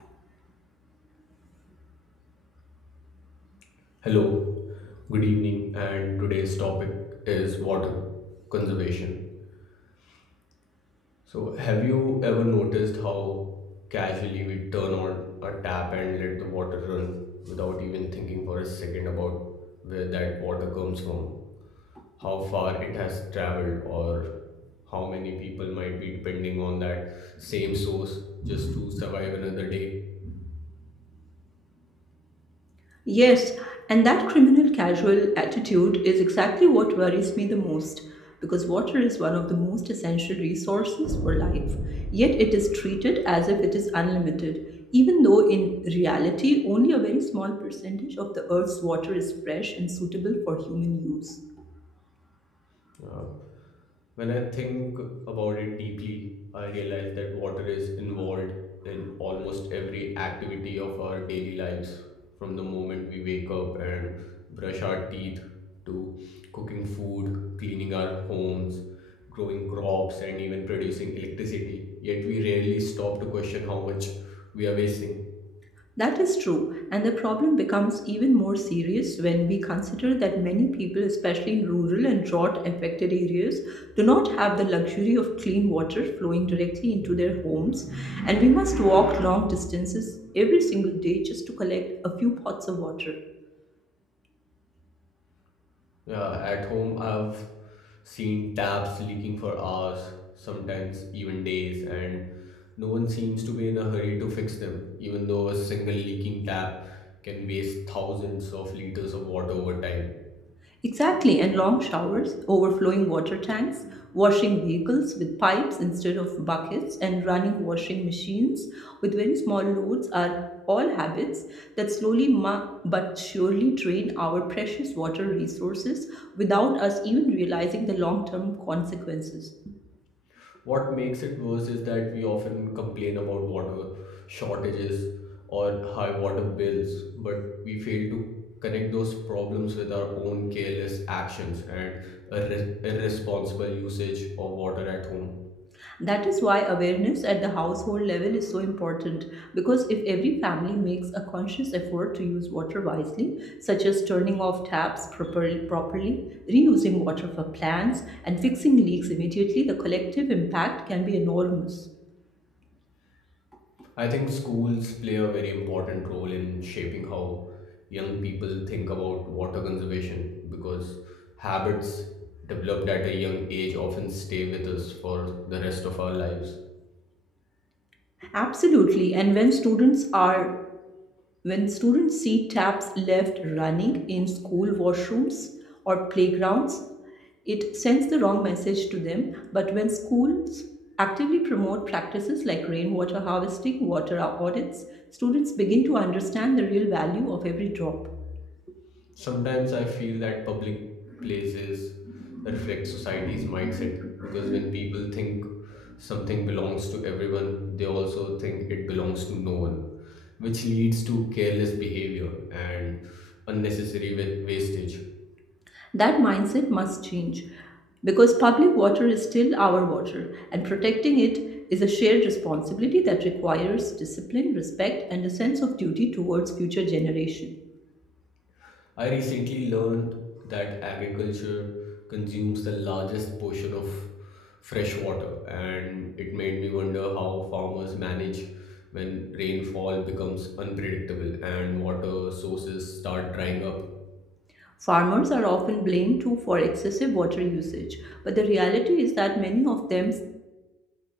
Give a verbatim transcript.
Hello, good evening, and today's topic is water conservation. So, have you ever noticed how casually we turn on a tap and let the water run without even thinking for a second about where that water comes from, how far it has traveled, or how many people might be depending on that same source just to survive another day? Yes, and that criminal casual attitude is exactly what worries me the most because water is one of the most essential resources for life, yet it is treated as if it is unlimited, even though in reality only a very small percentage of the earth's water is fresh and suitable for human use. Uh, when I think about it deeply, I realize that water is involved in almost every activity of our daily lives, from the moment we wake up and brush our teeth to cooking food, cleaning our homes, growing crops, and even producing electricity. Yet we rarely stop to question how much we are wasting. That is true, and the problem becomes even more serious when we consider that many people, especially in rural and drought affected areas, do not have the luxury of clean water flowing directly into their homes, and we must walk long distances every single day just to collect a few pots of water. Yeah, at home I've seen taps leaking for hours, sometimes even days, and no one seems to be in a hurry to fix them, even though a single leaking tap can waste thousands of liters of water over time. Exactly, and long showers, overflowing water tanks, washing vehicles with pipes instead of buckets, and running washing machines with very small loads are all habits that slowly mu- but surely drain our precious water resources without us even realizing the long term consequences. What makes it worse is that we often complain about water shortages or high water bills, but we fail to connect those problems with our own careless actions and irre- irresponsible usage of water at home. That is why awareness at the household level is so important because if every family makes a conscious effort to use water wisely, such as turning off taps properly, properly, reusing water for plants, and fixing leaks immediately, the collective impact can be enormous. I think schools play a very important role in shaping how young people think about water conservation because habits developed at a young age often stay with us for the rest of our lives. Absolutely, and when students are when students see taps left running in school washrooms or playgrounds, it sends the wrong message to them. But when schools actively promote practices like rainwater harvesting, water audits, students begin to understand the real value of every drop. Sometimes I feel that public places reflect society's mindset because when people think something belongs to everyone, they also think it belongs to no one, which leads to careless behavior and unnecessary wa- wastage. That mindset must change because public water is still our water, and protecting it is a shared responsibility that requires discipline, respect, and a sense of duty towards future generations. I recently learned that agriculture consumes the largest portion of fresh water, and it made me wonder how farmers manage when rainfall becomes unpredictable and water sources start drying up. Farmers are often blamed too for excessive water usage, but the reality is that many of them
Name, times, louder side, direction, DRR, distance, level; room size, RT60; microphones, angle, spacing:
voice 1, 4.0-4.4 4.7-6.9 7.3-8.0 8.5-9.2 11.3-13.4 13.9-17.2 17.5-19.4 19.8-21.3 22.2-24.3 24.9-28.2 28.5-29.9 53.0-53.3 54.2-56.2 56.5-58.5 58.8-62.0 62.4-65.3 65.9-68.8 69.3-75.2 96.1-97.4 98.1-102.2 102.8-110.1 130.3-135.0 135.5-138.3 138.6-145.3 164.0-167.4 167.9-172.0 172.4-176.5 199.2-200.8 201.2-201.9 202.4-203.9 204.2-205.4 205.6-215.0 228.6-230.2 230.4-231.7 232.1-243.8, left 4 dB, 70° left, 3 dB, 0.6 m, -29 dB
voice 2, 28.4-28.7 30.3-30.4 33.1-37.9 38.4-41.6 42.1-44.6 44.9-51.4 76.0-93.2 110.8-129.5 145.8-156.2 156.5-161.8 178.3-180.5 181.4-185.5 185.9-186.8 187.5-190.6 191.0-194.7 195.2-197.9 201.2-201.3 202.2-204.8 215.7-217.7 218.0-221.4 221.7-227.4 244.8-250.2, right 1 dB, ahead, 3 dB, 0.4 m, -24 dB
sound 1, 41.0-43.6, equal, 30° right, 0.9 m, -30 dB
3.3 x 2.0 x 4.0 m, 1.0 s
supercardioid pair, 100°, 0 cm